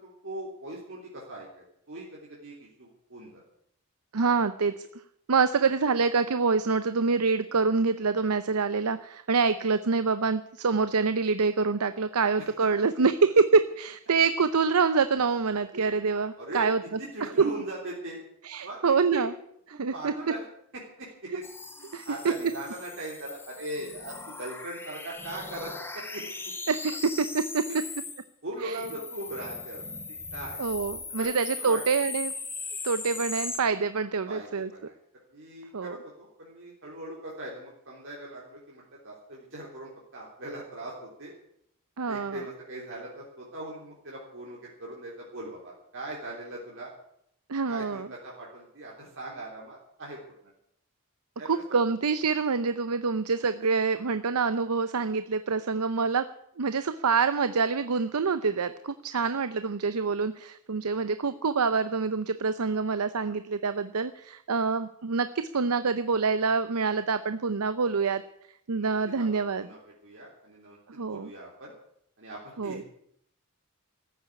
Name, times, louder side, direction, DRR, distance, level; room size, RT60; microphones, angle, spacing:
voice 1, 0.0-3.4 5.6-5.7 12.4-12.7 15.7-15.8 16.4-18.2 18.6-19.2 19.7-20.4 20.7-21.4 21.8-26.2 27.7-27.9 28.4-29.8 30.3-30.6 31.2-31.3 31.5-32.1 34.3-35.0 35.3-41.3 42.1-46.9 47.7-50.2 51.4-51.6 68.7-68.9 69.2-70.8 71.1-71.7 72.2-72.8, right 1 dB, 60° right, -3 dB, 3.5 m, -40 dB
voice 2, 4.1-4.9 5.3-16.8 18.4-19.3 19.8-20.1 21.9-22.1 26.7-27.6 28.6-28.8 30.6-32.3 32.8-34.7 35.7-35.9 42.0-42.4 47.5-48.1 51.4-56.3 56.6-65.3 65.5-68.2 68.7-69.7 71.0-71.3 72.6-72.8, right 4 dB, 85° right, 12 dB, 0.7 m, -26 dB
sound 1, 21.4-28.3 28.7-33.6, left 3 dB, 10° left, 1.4 m, -39 dB
14.5 x 9.2 x 9.8 m, 0.72 s
head